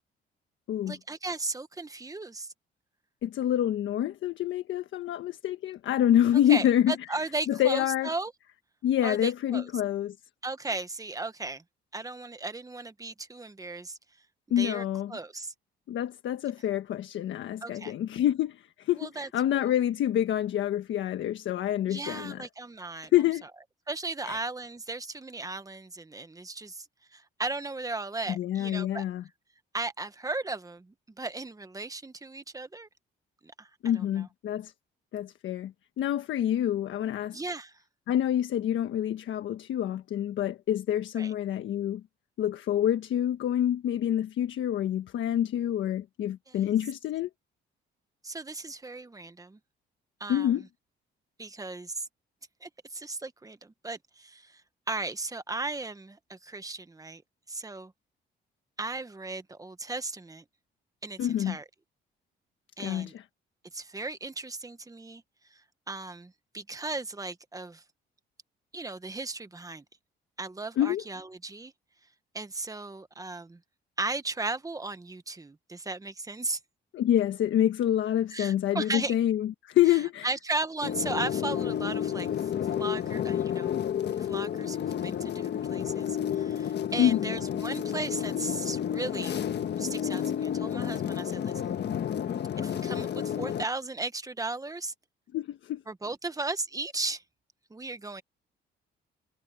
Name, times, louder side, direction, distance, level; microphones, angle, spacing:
voice 1, 0.9-2.5 6.5-8.3 9.0-9.7 10.4-11.6 11.9-14.0 14.6-14.8 15.1-15.5 17.6-18.0 19.0-19.7 21.9-23.1 23.9-26.9 27.1-29.0 29.7-32.9 33.4-34.3 37.3-37.8 41.2-41.3 46.5-46.6 48.2-49.6 50.2-50.6 51.4-52.1 52.6-54.6 54.9-57.2 57.5-57.9 58.8-60.4 61.0-61.6 62.8-63.1 63.7-65.2 65.5-65.6 65.9-67.8 68.7-69.8 70.4-71.7 72.3-73.6 74.0-76.6 78.3-79.2 79.9-82.5 82.8-83.8 84.1-89.4 89.8-91.8 92.6-94.9 95.9-97.2 97.7-98.2, right 3 dB, 15° right, 1.5 m, -36 dB
voice 2, 3.2-6.9 7.5-8.1 8.8-10.1 14.5-15.1 15.9-22.4 23.1-23.4 24.2-24.4 28.3-29.2 33.8-34.7 35.1-37.4 38.1-42.0 42.4-47.3 50.3-50.6 61.2-61.6 62.8-63.2 70.8-71.0 76.9-80.3 87.0-87.3 95.3-95.8, left 11 dB, 75° left, 1.4 m, -27 dB
sound 1, 80.8-93.6, left 9 dB, 60° left, 1.6 m, -31 dB
cardioid pair, 90°, 20 cm